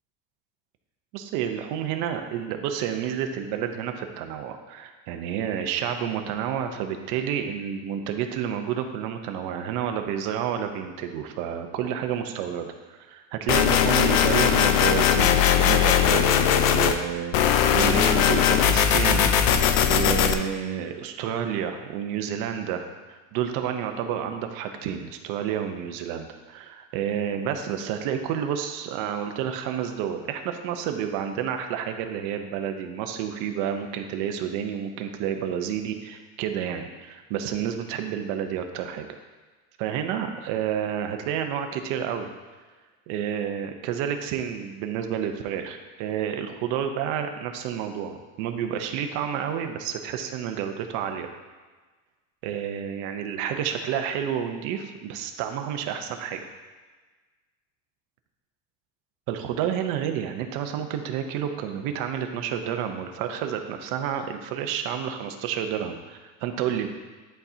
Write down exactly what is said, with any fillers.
بُصّي، اللحوم هنا ال بُصّي، هي ميزة البلد هنا في التنوُّع، يعني هي الشعب متنوّع، فبالتالي المنتجات اللي موجودة كلّها متنوّعة، هنا ولا بيزرعوا ولا بينتجوا، فكل حاجة مستوردة. هتلاقي مثلًا البلد والهند وباكستان وأستراليا ونيوزيلندا، دول طبعًا يعتبر أنضف حاجتين، أستراليا ونيوزيلندا. آه، بس بس هتلاقي كل بص آه، قلت لك خمس دول. احنا في مصر بيبقى عندنا احلى حاجة اللي هي البلدي المصري، وفي بقى ممكن تلاقي سوداني وممكن تلاقي برازيلي كده يعني. بس الناس بتحب البلدي اكتر حاجة. فهنا آه، هتلاقي انواع كتير قوي. آه، كذلك سيم بالنسبة للفراخ. آه، الخضار بقى نفس الموضوع، ما بيبقاش ليه طعم قوي بس تحس ان جودته عالية. آه، يعني الحاجة شكلها حلو ونضيف بس طعمها مش احسن حاجة. فالخضار هنا غالي، يعني انت مثلا ممكن تلاقي كيلو الكرنبيط عامل اتناشر درهم، والفرخة ذات نفسها الفريش عاملة خمستاشر درهم. فانت قول لي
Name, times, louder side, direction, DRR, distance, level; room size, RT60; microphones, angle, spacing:
voice 1, 1.1-39.1 39.8-42.3 43.1-51.3 52.4-56.4 59.3-66.9, right 9 dB, 55° right, 6 dB, 0.8 m, -30 dB
sound 1, 13.5-17.0 17.3-20.3, left 9 dB, 55° left, 0.5 m, -20 dB
10.5 x 4.3 x 2.7 m, 1.3 s
cardioid pair, 155°, 37 cm